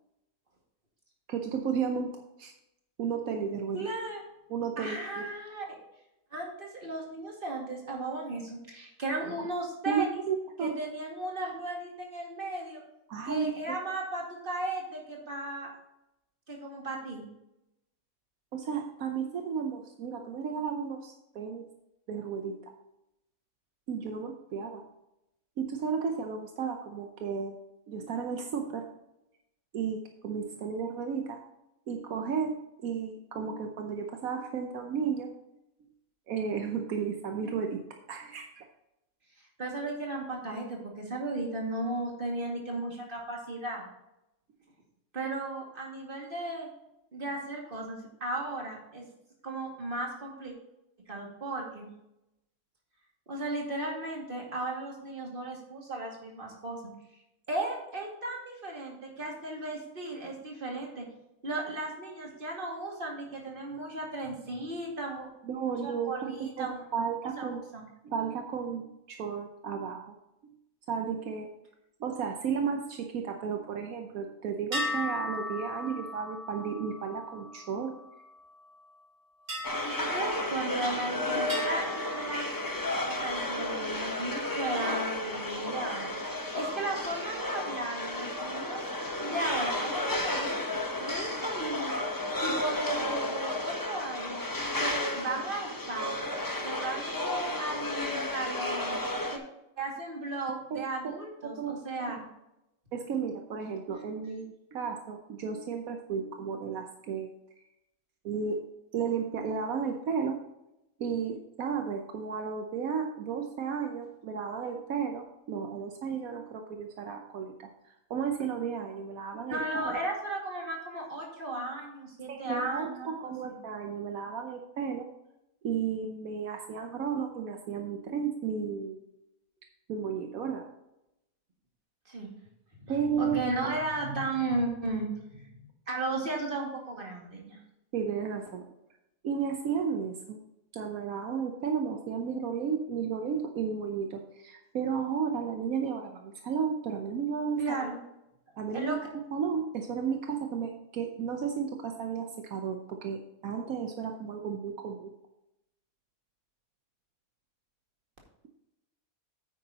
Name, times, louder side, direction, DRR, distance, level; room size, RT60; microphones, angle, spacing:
voice 1, 1.3-2.1 2.4-2.5 3.0-3.9 4.5-5.3 9.4-9.5 9.9-10.8 13.1-13.8 18.5-21.6 22.1-22.6 23.9-24.8 25.6-27.6 27.9-28.9 29.7-31.4 31.9-35.3 36.3-37.8 38.1-38.6 65.5-67.6 68.0-70.1 70.4-70.5 70.9-71.5 72.0-77.9 100.7-101.2 101.6-101.8 102.9-107.3 108.2-108.6 108.9-110.4 111.0-117.7 118.1-120.0 122.3-125.1 125.6-129.0 129.9-130.6 132.9-133.7 137.9-138.6 139.2-140.4 140.7-147.8 148.6-155.1, right 6 dB, 80° right, 4 dB, 1.3 m, -33 dB
voice 2, 3.7-4.2 4.8-5.8 6.3-10.2 10.6-12.8 13.3-15.7 16.5-17.2 39.6-43.8 45.1-46.7 47.1-49.0 49.4-50.5 51.1-51.9 53.3-56.8 57.5-61.1 61.4-65.3 65.8-66.8 67.4-67.8 79.8-82.5 83.1-86.1 86.5-88.8 89.2-92.0 92.4-94.4 94.8-96.2 96.6-99.0 99.3-99.4 99.8-102.2 119.5-123.1 123.4-123.5 132.1-132.3 132.8-137.6 147.6-148.0 148.7-149.0, right 2 dB, 40° right, -1 dB, 2.2 m, -35 dB
sound 1, 74.7-78.4 79.5-81.0 81.5-83.2, left 1 dB, 60° right, 3.7 m, -38 dB
sound 2, 79.6-99.4, left 1 dB, 15° left, 0.9 m, -33 dB
9.3 x 8.9 x 2.9 m, 0.87 s
omnidirectional pair, 1.5 m